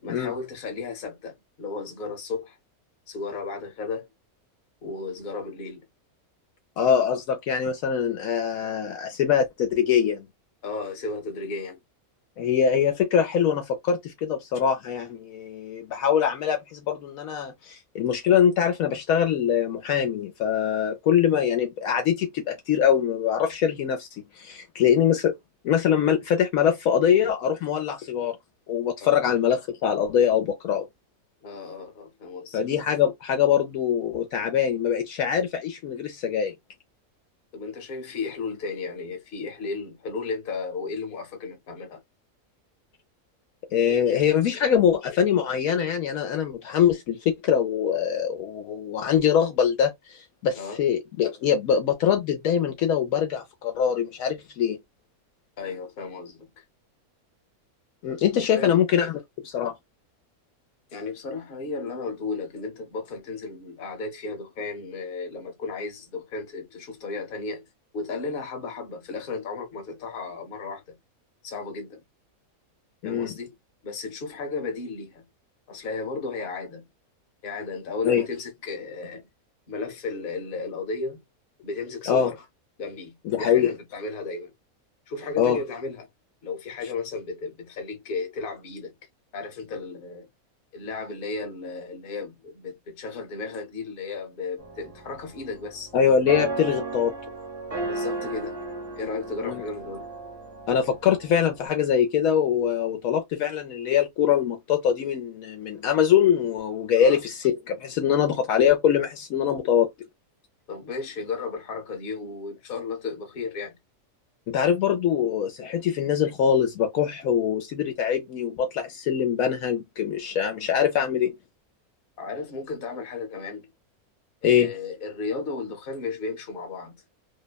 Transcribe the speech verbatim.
ما امم تحاول تخليها ثابتة، اللي هو سجارة الصبح، سجارة بعد الغدا، وسجارة بالليل. اه قصدك يعني مثلا آه، اسيبها تدريجيا. اه سيبها تدريجيا. هي هي فكرة حلوة، انا فكرت في كده بصراحة يعني، بحاول اعملها بحيث برضو ان انا، المشكلة ان انت عارف انا بشتغل محامي، فكل ما يعني قعدتي بتبقى كتير قوي، ما بعرفش الهي نفسي. تلاقيني مثلا مثلا مل- فاتح ملف قضية، اروح مولع سيجارة وبتفرج على الملف بتاع القضية او بقراه. اه اه اه فاهم قصدك. فدي حاجة حاجة برضو تعباني، ما بقتش عارف اعيش من غير السجاير. طب انت شايف في إيه حلول تاني؟ يعني في حلول حلول انت، وايه اللي موقفك انك تعملها؟ آه، هي مفيش حاجة موقفاني معينة يعني، أنا أنا متحمس للفكرة و... و... وعندي رغبة لده، بس اه ب... يا ب- بتردد دايما كده وبرجع في قراري، مش عارف ليه. ايوه فاهم قصدك. م، أنت مش شايف أنا عارف. ممكن أعمل إيه بصراحة؟ يعني بصراحة هي اللي أنا قلته لك، إن أنت تبطل تنزل قعدات فيها دخان. آه، لما تكون عايز دخان ت- تشوف طريقة تانية وتقللها حبة حبة. في الآخر أنت عمرك ما تقطعها مرة واحدة، صعبة جدا. فاهم مم. قصدي؟ بس تشوف حاجة بديل ليها. أصل هي برضه هي عادة. هي عادة، أنت أول لما أيوه. تمسك آه، ملف ال- ال- القضية، بتمسك أه سيجارة جنبيه. دي دي حاجة أنت حقيقة. بتعملها دايما. شوف حاجة تانية أه تعملها. لو في حاجة مثلا بت- بتخليك تلعب بإيدك، عارف أنت ال- اللعب اللي هي اللي هي بت- بتشغل دماغك دي، اللي هي ب- بتتحركها في إيدك بس. أيوه اللي هي بتلغي التوتر. بالظبط كده. إيه رأيك تجرب مم. حاجة من دول؟ أنا فكرت فعلا في حاجة زي كده و... وطلبت فعلا اللي هي الكرة المطاطة دي من من أمازون و... وجاية لي في آه السكة، بحيث إن أنا أضغط عليها كل ما أحس إن أنا متوتر. طب ماشي، جرب الحركة دي وإن شاء الله تبقى خير يعني. انت عارف برضو صحتي في النازل خالص، بكح وصدري تعبني وبطلع السلم بنهج، مش مش عارف اعمل ايه. عارف ممكن تعمل حاجة كمان؟ ايه. آه الرياضة والدخان مش بيمشوا مع بعض.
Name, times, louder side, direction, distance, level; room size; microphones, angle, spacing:
voice 1, 0.0-2.6 3.1-4.1 4.8-5.8 10.6-11.8 29.0-29.4 31.4-32.6 37.5-42.0 50.5-50.8 55.6-56.6 58.3-58.8 60.9-67.6 67.9-71.0 71.4-72.0 73.0-73.5 73.8-75.3 75.7-76.9 77.4-79.3 79.7-81.2 81.6-82.4 82.8-84.5 85.1-86.1 86.4-88.9 89.3-90.3 90.7-95.9 97.8-98.6 99.0-100.1 107.0-107.2 110.7-113.8 122.2-123.7 124.4-127.0, left 4 dB, 45° left, 0.8 m, -34 dB
voice 2, 6.8-10.3 12.4-24.1 24.4-25.3 25.6-28.4 28.7-30.9 32.5-36.5 43.7-54.8 58.0-59.7 73.0-73.3 78.0-78.2 82.1-82.3 83.2-83.7 85.4-85.6 95.9-97.1 99.4-99.6 100.7-109.9 114.5-121.4 124.4-124.7, left 8 dB, 75° left, 0.9 m, -23 dB
sound 1, 94.6-101.7, right 2 dB, 30° right, 0.8 m, -35 dB
2.8 x 2.1 x 2.2 m
omnidirectional pair, 1.5 m